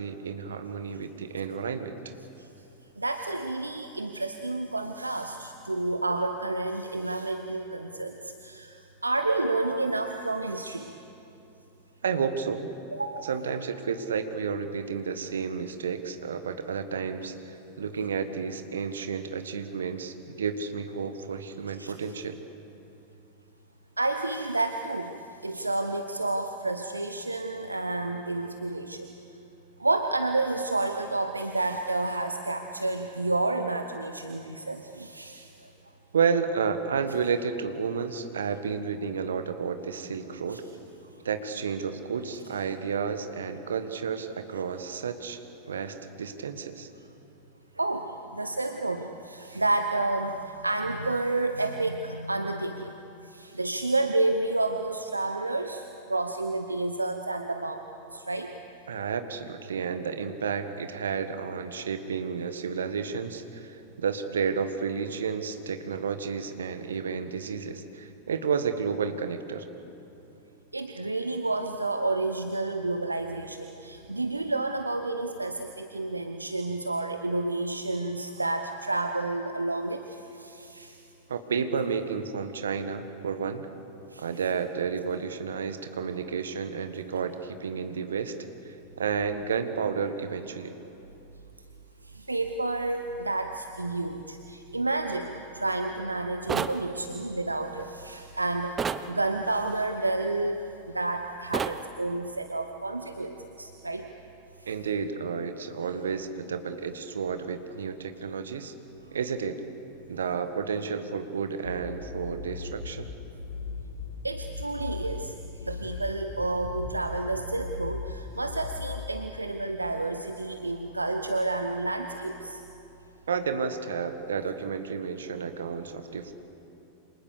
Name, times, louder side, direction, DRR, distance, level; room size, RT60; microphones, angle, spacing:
voice 1, 0.0-2.1 12.0-12.7 13.2-22.4 36.1-40.6 41.2-46.9 58.9-69.6 81.3-83.7 84.2-88.3 88.6-90.7 104.7-108.7 109.1-109.6 110.1-113.1 123.3-126.3, right 6 dB, 65° right, 8 dB, 1.6 m, -31 dB
voice 2, 3.0-10.9 12.9-13.3 21.7-21.9 24.0-29.1 29.8-35.7 40.5-40.6 41.1-41.2 47.7-57.8 58.1-58.5 70.7-81.0 84.1-84.3 92.0-104.1 104.6-104.7 114.2-115.3 115.6-122.6, right 2 dB, 80° right, 6 dB, 1.0 m, -30 dB
sound 1, 96.5-96.8 98.8-99.1 101.5-101.8, right 6 dB, 20° right, 0.9 m, -29 dB
sound 2, 111.6-119.0, left 4 dB, 60° left, 1.9 m, -38 dB
28.5 x 26.5 x 6.7 m, 2.9 s
figure-of-eight pair, 90°, 0 cm